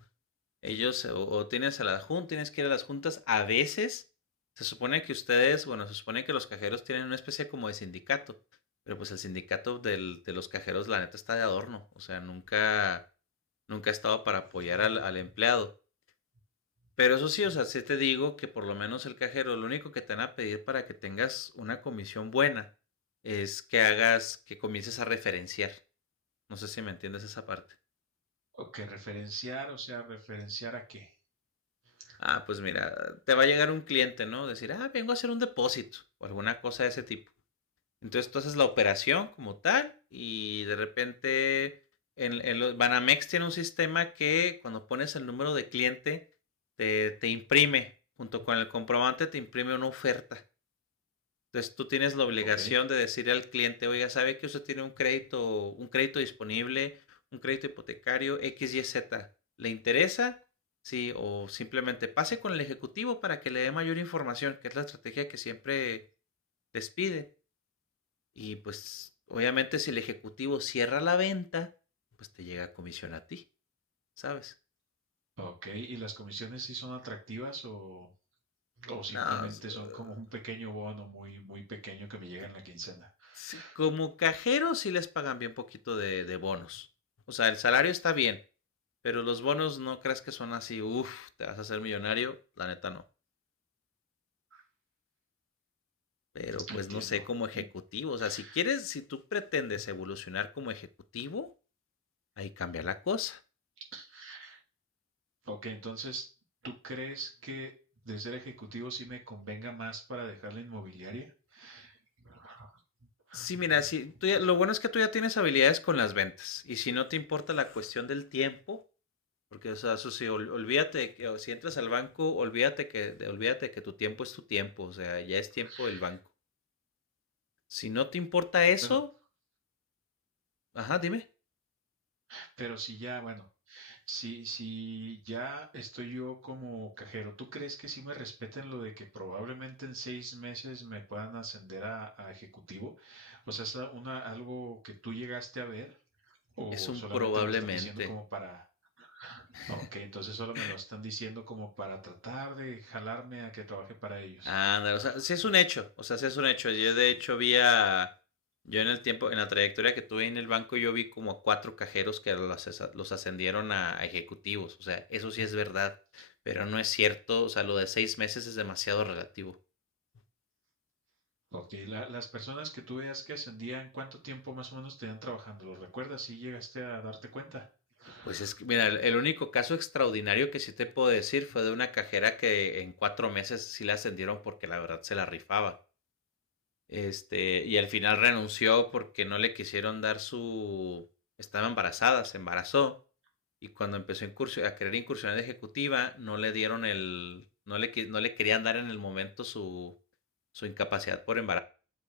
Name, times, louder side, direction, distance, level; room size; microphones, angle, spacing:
voice 1, 0.6-4.0 4.6-8.2 8.9-13.0 13.7-15.7 17.0-22.7 23.2-25.8 26.5-27.6 32.2-37.2 38.0-41.8 42.2-46.2 46.8-47.9 48.2-50.4 51.5-57.0 57.4-59.3 59.6-60.4 60.8-66.0 66.7-67.2 68.4-71.7 72.4-73.4 74.2-74.5 79.1-80.0 83.4-86.9 87.3-88.4 89.0-93.0 96.4-97.7 97.9-100.9 101.1-101.5 102.4-103.4 113.3-118.8 119.6-126.2 127.7-129.1 130.7-131.2 146.8-148.1 149.5-149.7 150.6-150.7 154.5-158.1 158.7-169.5 178.2-185.8 186.9-191.0 191.5-193.0 193.8-199.9 200.5-201.6, left 6 dB, 65° left, 0.5 m, -30 dB
voice 2, 14.6-14.9 28.5-31.1 31.8-32.2 52.5-52.8 58.7-58.9 75.4-78.1 78.8-83.8 86.1-86.3 94.5-94.6 96.7-97.2 97.5-97.7 98.2-98.6 103.9-104.6 105.4-106.3 106.6-107.7 108.0-112.8 113.3-113.6 125.6-126.1 128.8-129.0 132.3-146.0 146.3-148.6 149.0-154.5 154.8-155.2 156.7-157.0 171.5-177.7 178.0-178.6 181.1-181.2, right 2 dB, 65° right, 1.7 m, -41 dB
7.3 x 5.1 x 3.4 m
head